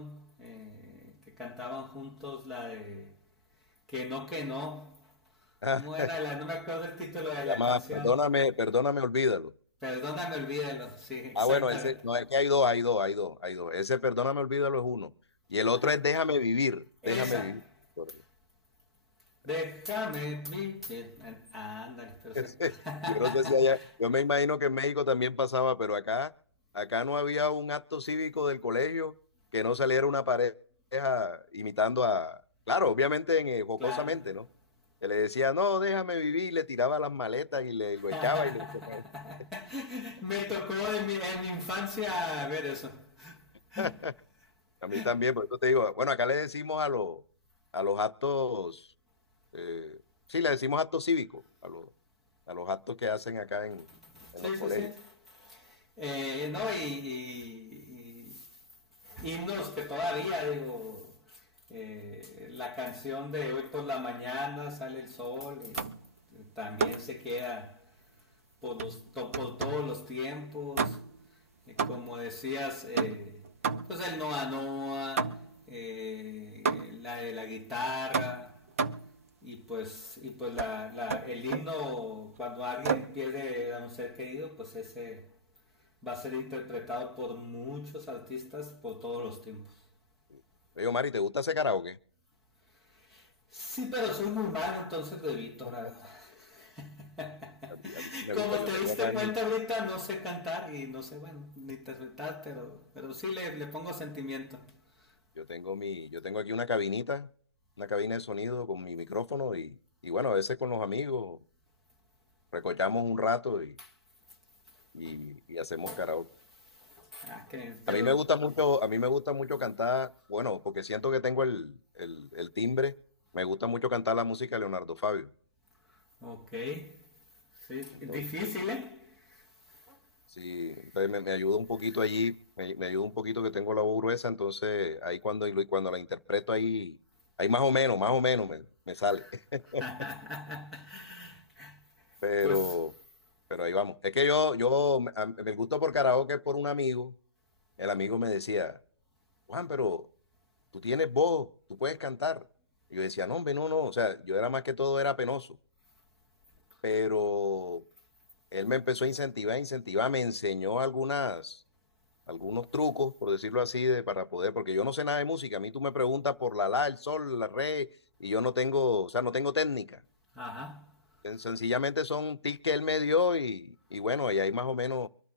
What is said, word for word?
eh, que cantaban juntos la de Que no, que no. ¿Cómo era? La, no me acuerdo del título de la Llamada, canción. Perdóname, perdóname, olvídalo. Perdóname, olvídalo, sí. Ah, bueno, ese, no, es que hay dos, hay dos, hay dos, hay dos. Ese Perdóname, olvídalo es uno. Y el otro es Déjame vivir, déjame Esa. vivir. Déjame vivir. Ándale, yo, no sé si allá, yo me imagino que en México también pasaba, pero acá, acá no había un acto cívico del colegio que no saliera una pareja imitando a... Claro, obviamente en, eh, jocosamente, claro. ¿no? Que le decía, no, déjame vivir, le tiraba las maletas y le lo echaba y le... Me tocó en mi, en mi infancia ver eso. A mí también, por eso te digo, bueno, acá le decimos a, lo, a los actos, eh, sí, le decimos actos cívicos, a los, a los actos que hacen acá en, en sí, los sí, colegios. Sí. Eh, no, y, y, y himnos que todavía, digo... Eh, la canción de Hoy por la mañana sale el sol, eh, también se queda por, los, to, por todos los tiempos, eh, como decías, eh, pues el Noa Noa, eh, la de la guitarra, y pues, y pues la, la, el himno cuando alguien pierde a un ser querido, pues ese va a ser interpretado por muchos artistas por todos los tiempos. Oye, Mari, ¿te gusta ese karaoke? Sí, pero soy muy malo, entonces lo evito, la verdad. Como te diste cuenta ahorita, no sé cantar y no sé, bueno, ni interpretar, pero, pero sí le, le pongo sentimiento. Yo tengo mi, yo tengo aquí una cabinita, una cabina de sonido con mi micrófono y, y bueno, a veces con los amigos recochamos un rato y, y, y hacemos karaoke. Ah, que, pero... A mí me gusta mucho, a mí me gusta mucho cantar, bueno, porque siento que tengo el, el, el timbre, me gusta mucho cantar la música de Leonardo Fabio. Ok, sí, es difícil, ¿eh? Sí, entonces me, me ayuda un poquito allí, me, me ayuda un poquito que tengo la voz gruesa, entonces ahí cuando, cuando la interpreto ahí, ahí más o menos, más o menos me, me sale. Pero... Pues... Pero ahí vamos. Es que yo, yo me gusto por karaoke por un amigo. El amigo me decía, Juan, pero tú tienes voz, tú puedes cantar. Y yo decía, no, hombre, no, no. O sea, yo era más que todo, era penoso. Pero él me empezó a incentivar, incentivar, me enseñó algunas, algunos trucos, por decirlo así, de, para poder, porque yo no sé nada de música. A mí tú me preguntas por la la, el sol, la re, y yo no tengo, o sea, no tengo técnica. Ajá. Sencillamente son tips que él me dio y, y bueno, y ahí más o menos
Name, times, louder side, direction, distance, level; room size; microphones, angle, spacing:
voice 1, 0.0-3.2 3.9-5.1 5.7-8.2 9.8-11.9 15.7-15.9 17.0-17.6 18.1-18.2 19.4-23.6 33.8-34.2 38.1-43.4 43.7-44.0 44.9-45.1 54.0-58.5 59.0-61.4 61.7-65.9 66.3-67.9 68.6-71.1 71.7-73.5 73.9-78.7 79.4-85.3 86.0-89.8 92.9-104.8 115.0-115.2 115.9-116.1 116.8-118.2 126.2-127.1 127.6-129.4 129.9-130.0 130.7-130.9 139.1-139.3 139.8-141.8 142.4-142.8 170.3-170.9, left 3 dB, ahead, 0.8 m, -37 dB
voice 2, 5.6-6.1 7.5-9.5 11.4-15.1 15.5-17.6 18.0-18.1 22.3-22.7 23.1-26.3 26.7-29.1 29.5-30.5 30.9-32.4 32.7-34.4 35.0-38.6 38.9-39.0 43.8-44.1 44.8-47.2 47.7-48.8 49.5-50.0 50.3-51.9 52.5-53.9 54.3-54.9 90.8-92.0 97.7-99.3 105.4-107.3 107.8-109.8 110.0-111.4 112.5-113.8 114.9-116.3 117.9-122.9 123.3-125.3 128.1-128.5 130.4-137.0 137.4-139.8 142.2-142.9 143.5-147.1 147.8-148.8 149.5-150.1 150.7-152.4 152.9-155.5 156.8-157.8 158.5-161.6 162.3-167.9 168.2-170.0 171.2-175.1, left 4 dB, 85° left, 0.7 m, -29 dB
sound 1, 65.8-66.1 66.8-67.2 68.8-69.9 70.7-71.3 71.8-72.3 73.0-74.1 75.2-75.6 76.7-77.1 78.1-79.2 80.6-80.8 81.1-81.8 82.8-83.2, right 5 dB, 35° right, 0.7 m, -32 dB
25.0 x 11.5 x 2.6 m
figure-of-eight pair, 155°, 14 cm